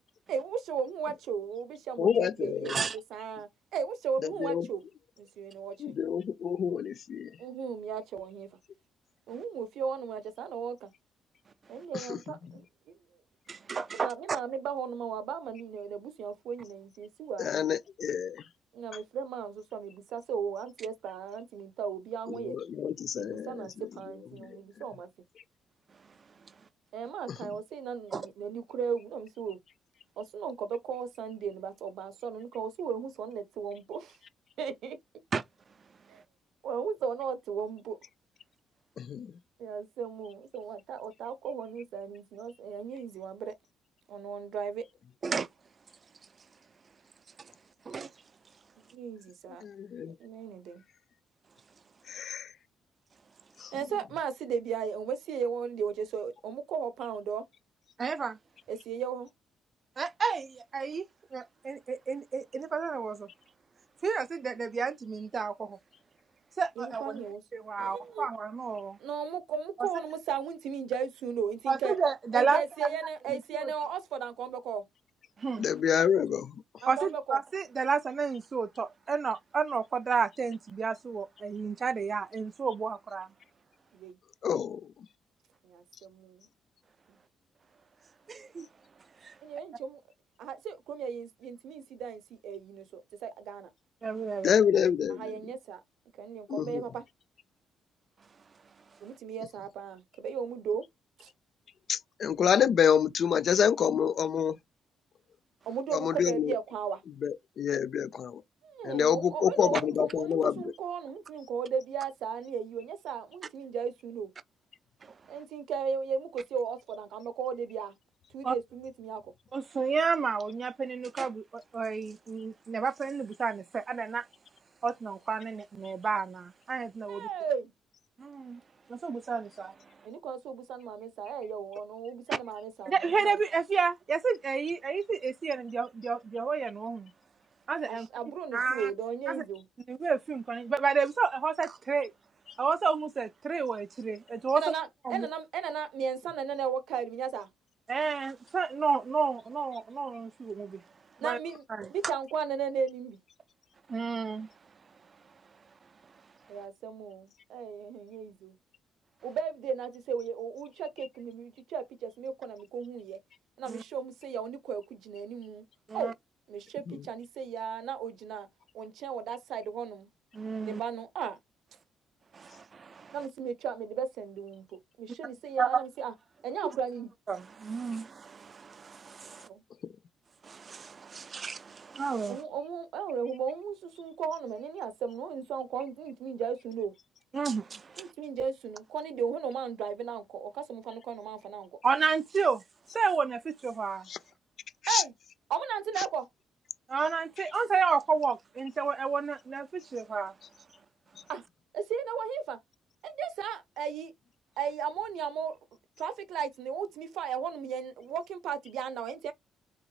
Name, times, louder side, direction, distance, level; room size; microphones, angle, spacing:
voice 1, 0.3-4.9 5.2-5.9 7.4-8.5 9.3-10.9 11.7-12.6 13.9-17.5 18.7-22.6 23.2-25.1 26.9-29.6 30.2-34.1 34.6-35.0 36.1-36.2 36.6-38.0 39.6-43.5 44.1-44.8 48.9-49.6 50.2-50.8 53.7-57.4 58.7-59.3 66.8-67.4 67.8-68.3 69.0-72.0 72.3-74.8 76.8-77.4 83.9-84.2 85.6-86.5 89.4-90.0 90.4-93.7 95.1-95.8 96.2-97.0 99.0-100.9 101.2-101.3 105.7-107.0 108.6-114.3 115.3-117.9 118.3-119.3 127.1-127.7 130.0-133.4 137.9-139.6 144.5-147.5 151.2-151.6 151.9-153.2 156.5-158.6 159.2-163.2 163.6-165.6 165.9-166.1 166.5-168.5 168.7-170.1 170.6-171.4 173.1-174.6 175.0-176.1 176.4-177.1 179.4-179.6 182.3-186.9 188.0-191.7 194.9-195.1 195.5-196.3 201.3-201.4 201.7-202.6 203.0-204.1 204.6-205.6 206.0-209.3, right 7 dB, 80° right, 0.7 m, -36 dB
voice 2, 2.0-2.8 4.4-4.7 5.8-7.3 11.9-12.2 17.4-18.4 22.3-23.7 39.0-39.3 49.6-50.1 52.1-52.5 53.6-53.7 75.6-76.5 84.4-84.8 94.4-95.3 96.5-96.8 101.9-104.6 105.9-106.5 107.2-108.4 108.8-110.5 194.1-194.2 194.8-195.0, left 8 dB, 60° left, 0.4 m, -27 dB
voice 3, 2.7-3.0 13.5-14.4 28.1-28.2 35.3-35.4 45.2-45.5 47.9-48.1 58.0-58.4 60.0-63.3 64.0-65.8 66.6-67.2 67.5-69.0 69.8-69.9 71.7-72.6 73.6-73.7 75.4-75.7 76.9-83.3 88.3-88.7 89.2-89.3 94.0-94.5 115.0-115.1 118.4-118.5 119.5-124.3 124.8-127.3 128.2-128.6 128.9-129.7 132.3-132.4 132.9-137.1 137.7-138.1 138.5-138.9 139.3-139.4 139.9-142.1 142.6-144.7 145.0-145.3 147.9-150.8 151.2-151.4 151.7-151.9 153.9-154.5 163.7-163.8 165.9-166.1 170.3-170.8 172.3-173.1 175.6-175.7 177.3-179.5 180.4-182.4 187.3-188.1 191.8-192.6 192.9-194.1 196.9-200.3, right 5 dB, 40° right, 0.4 m, -31 dB
3.7 x 3.0 x 3.1 m
cardioid pair, 90°, 0 cm